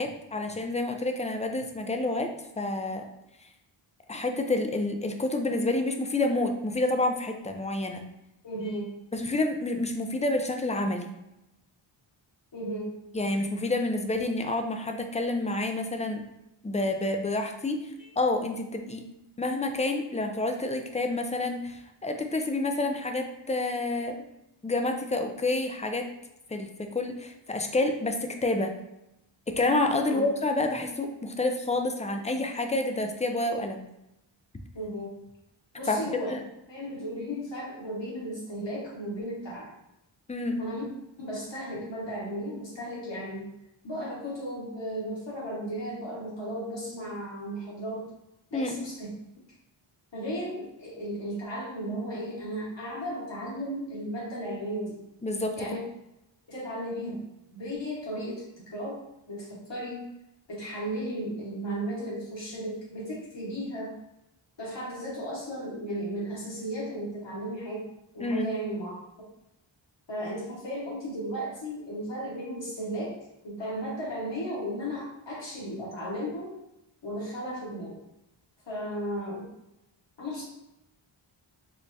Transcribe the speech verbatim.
علشان زي ما قلت لك انا بدرس مجال لغات، ف حته ال ال الكتب بالنسبه لي مش مفيده موت، مفيده طبعا في حته معينه، اهم. بس مفيده مش مش مفيده بالشكل العملي. اهم. يعني مش مفيده بالنسبه لي اني اقعد مع حد اتكلم معاه مثلا ب ب براحتي. اه انت بتبقي مهما كان لما بتقعدي تقري كتاب مثلا، آه، تكتسبي مثلا حاجات جراماتيكا، اوكي، حاجات في ال- في كل في اشكال، بس كتابه. الكلام على ارض إمم. الواقع بقى بحسه مختلف خالص عن اي حاجه درستيها بورقه وقلم. اهم. بصي، فعشان هو كده. فاهم بتقولي لي الفرق ما بين الاستهلاك وما بين التعلم. امم. انا بستهلك ماده علميه، بستهلك يعني بقرا كتب، بتفرج على فيديوهات، بقرا مقالات، بسمع محاضرات، ده اسمه امم. استهلاك. غير ال- التعلم اللي هو ايه، انا قاعده بتعلم الماده العلميه دي. بالظبط كده. يعني بتتعلميها بطريقه التكرار، بتفكري، بتحللي المعلومات اللي بتخش لك، بتكتبيها. ده في حد ذاته اصلا يعني من اساسيات انك تتعلمي حاجه، وحاجه امم. يعني معقده. فانت حرفيا قلتي دلوقتي الفرق بين الاستهلاك بتاع الماده العلميه وان انا اكشلي اتعلمها وادخلها في دماغي. فانا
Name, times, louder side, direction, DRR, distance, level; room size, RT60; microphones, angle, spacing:
voice 1, 0.0-3.1 4.1-8.0 9.1-11.1 13.1-16.2 16.6-17.8 18.2-19.0 19.4-24.2 24.6-26.1 26.5-28.7 29.5-33.8 35.9-36.4 40.3-40.6 48.5-48.7 55.2-55.5 68.2-68.5, left 2 dB, 15° left, 5 dB, 0.3 m, -28 dB
voice 2, 8.4-8.9 12.5-12.9 18.0-18.1 30.0-30.2 34.7-35.1 35.8-36.3 36.7-39.7 40.6-40.8 41.2-43.4 43.8-48.0 48.5-49.1 50.1-55.0 55.6-55.8 56.5-57.2 57.5-59.0 59.3-60.0 60.5-63.9 64.6-67.8 68.1-68.9 70.1-73.2 73.4-76.5 77.0-78.0 78.7-79.5 80.2-80.4, equal, 60° left, -5 dB, 1.5 m, -35 dB
4.7 x 2.0 x 2.6 m, 0.88 s
wide cardioid pair, 70°, 49 cm